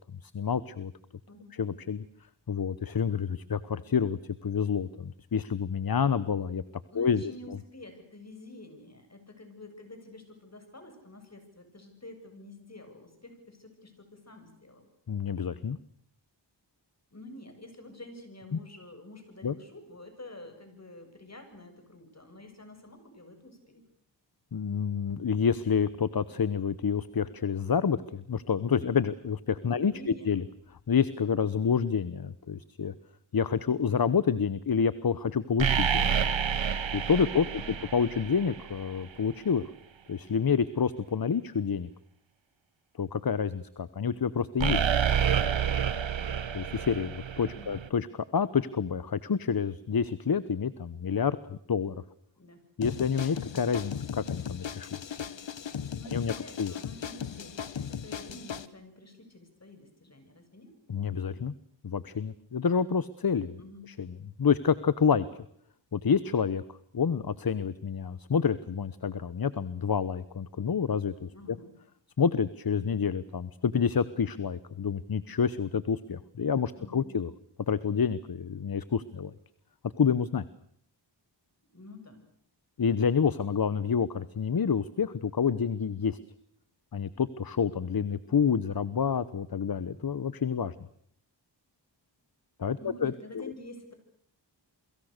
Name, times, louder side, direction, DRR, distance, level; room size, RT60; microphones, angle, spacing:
voice 1, 0.2-0.9 1.6-2.0 2.5-6.6 7.0-7.2 15.1-15.8 18.5-18.6 19.4-19.5 24.5-29.9 30.2-30.4 30.9-32.9 33.3-36.1 36.9-37.5 37.9-39.6 40.1-41.9 43.0-44.9 46.5-48.1 48.3-52.0 52.8-55.0 56.1-56.3 56.6-56.7 60.9-61.5 61.8-63.6 63.9-64.1 64.4-65.3 65.9-71.3 72.2-77.3 77.7-79.3 80.0-80.4 82.8-86.2 86.9-90.7 92.6-93.1, left 6 dB, 50° left, 16 dB, 1.0 m, -28 dB
voice 2, 6.9-14.9 17.1-23.8 29.6-30.3 37.4-37.9 47.5-47.9 52.4-52.6 55.9-60.7 63.6-63.9 71.3-71.7 76.7-77.1 81.7-82.2 92.8-93.9, left 1 dB, 35° left, 7 dB, 7.4 m, -48 dB
sound 1, 35.6-38.8 44.6-47.9, right 7 dB, 85° right, 1.3 m, -28 dB
sound 2, 52.8-58.7, left 7 dB, 80° left, 1.3 m, -37 dB
29.0 x 23.5 x 6.7 m, 0.66 s
wide cardioid pair, 65°, 44 cm